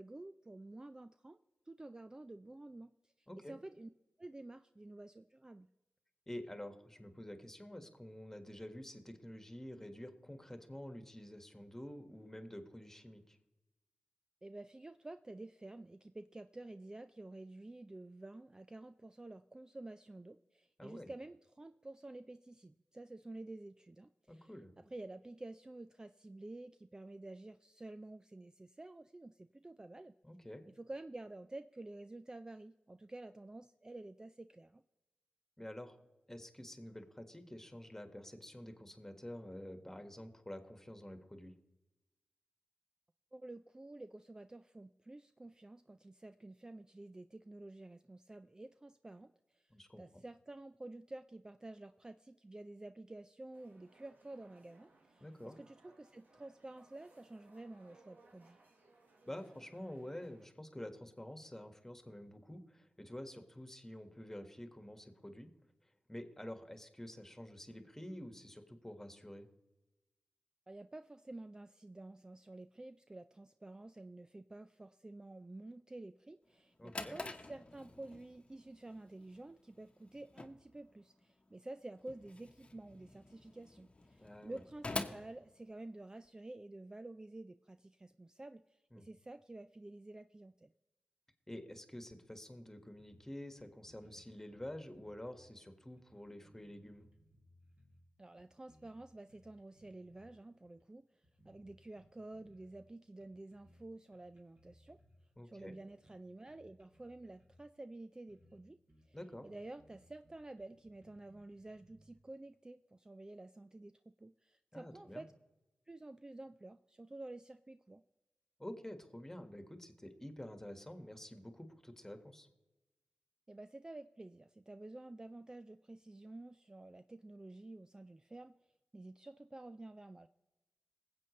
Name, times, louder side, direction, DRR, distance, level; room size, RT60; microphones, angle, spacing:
voice 1, 0.0-1.4 1.7-3.9 4.2-5.7 14.4-30.1 30.8-34.8 43.3-49.7 50.0-58.6 70.7-90.7 98.2-105.0 105.4-108.8 109.1-109.2 109.4-115.3 115.9-118.0 123.5-128.5 128.9-130.3, right 2 dB, 25° right, 10 dB, 0.4 m, -51 dB
voice 2, 6.3-13.4 20.8-21.1 24.3-24.7 30.2-30.6 35.6-36.0 36.3-41.5 49.7-50.2 55.2-55.6 59.3-65.5 66.1-69.5 76.8-77.1 84.2-84.6 88.9-89.0 91.5-97.1 105.4-105.8 109.1-109.5 114.7-115.2 118.6-122.5, left 1 dB, 10° left, 6 dB, 1.7 m, -49 dB
sound 1, 53.5-60.5, right 2 dB, 80° right, 1.4 m, -66 dB
Drawer open or close, 76.5-86.3, left 2 dB, 35° left, 1.1 m, -48 dB
sound 2, 93.0-93.3 93.6-93.7 93.9-95.5 96.0-98.0 98.4-100.3 100.6-100.8 101.2-102.9 103.2-103.8 104.1-105.2 105.6-107.6 108.0-108.1 108.3-108.6 108.9-112.2, equal, 45° right, 3.0 m, -66 dB
20.5 x 7.8 x 3.2 m, 1.0 s
cardioid pair, 45°, 3 cm